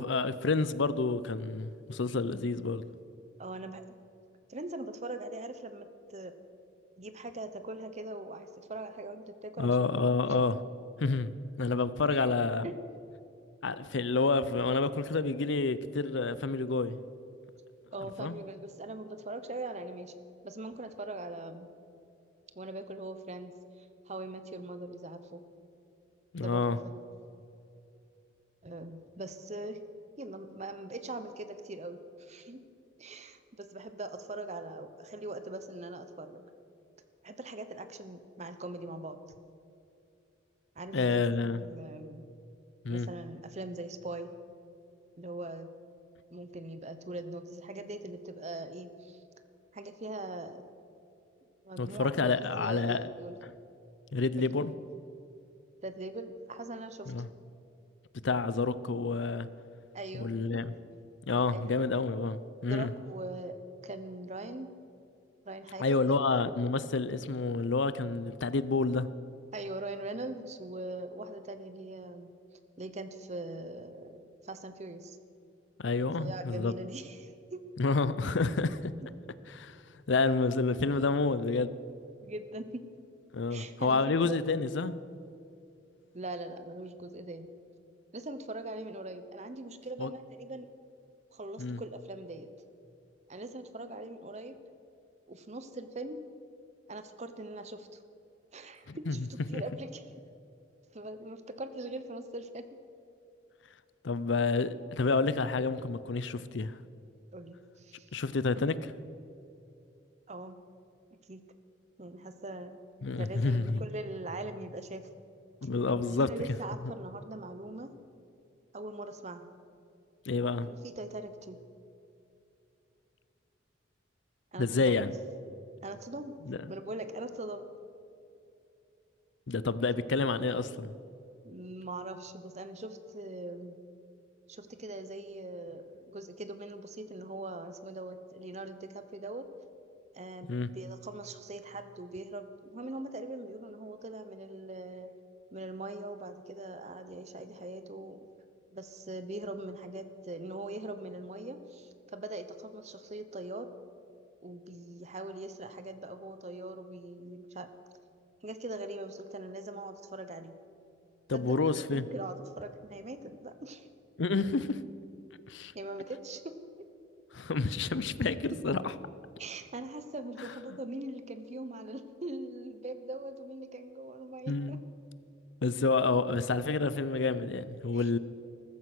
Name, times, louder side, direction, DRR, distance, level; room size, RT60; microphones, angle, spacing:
voice 1, 0.0-2.9 9.6-10.6 11.0-11.3 11.6-12.7 13.6-17.0 18.2-18.3 26.3-26.8 40.9-41.6 42.8-43.1 51.8-53.1 53.4-53.5 54.1-54.7 57.1-57.3 58.2-59.5 60.1-60.7 61.3-62.9 65.8-69.1 75.8-76.7 77.8-78.9 79.5-79.8 80.1-81.7 83.3-85.0 90.0-90.1 91.6-91.8 98.9-99.2 99.5-99.6 104.0-106.7 108.1-108.9 113.0-113.8 115.6-116.3 120.3-120.7 124.6-125.1 126.5-126.6 129.5-130.9 140.5-140.7 161.3-162.0 164.2-164.8 165.5-165.7 167.3-168.9 170.4-170.5 174.5-174.8 175.6-178.2, left 3 dB, 70° left, 16 dB, 0.6 m, -29 dB
voice 2, 3.4-4.0 4.5-6.3 7.0-9.9 12.1-12.3 12.6-12.8 17.9-20.1 20.4-21.7 22.6-25.4 26.4-27.0 28.6-29.8 30.2-32.6 33.0-36.4 37.2-39.2 40.7-42.3 42.9-44.3 45.2-45.7 46.3-49.2 49.7-50.7 51.6-53.4 54.4-54.5 55.8-57.1 59.9-60.6 61.5-61.8 62.7-64.7 65.4-66.5 69.5-72.3 72.8-75.2 76.2-77.7 82.2-82.8 83.5-84.4 86.1-87.5 88.1-90.7 91.3-92.5 93.3-94.6 95.3-96.2 96.9-98.0 98.5-100.0 100.9-102.6 107.3-108.1 110.3-110.6 111.3-111.4 112.0-112.8 113.1-115.1 116.1-117.9 118.7-119.5 120.6-121.6 124.5-124.9 125.8-126.4 126.7-127.6 131.4-133.8 134.5-139.5 140.1-145.1 145.5-148.3 148.7-153.7 154.4-157.7 158.4-160.5 161.3-163.9 165.7-166.6 169.4-174.8 177.9-178.0, right 2 dB, 35° right, 11 dB, 0.9 m, -41 dB
14.5 x 14.0 x 6.1 m, 2.7 s
head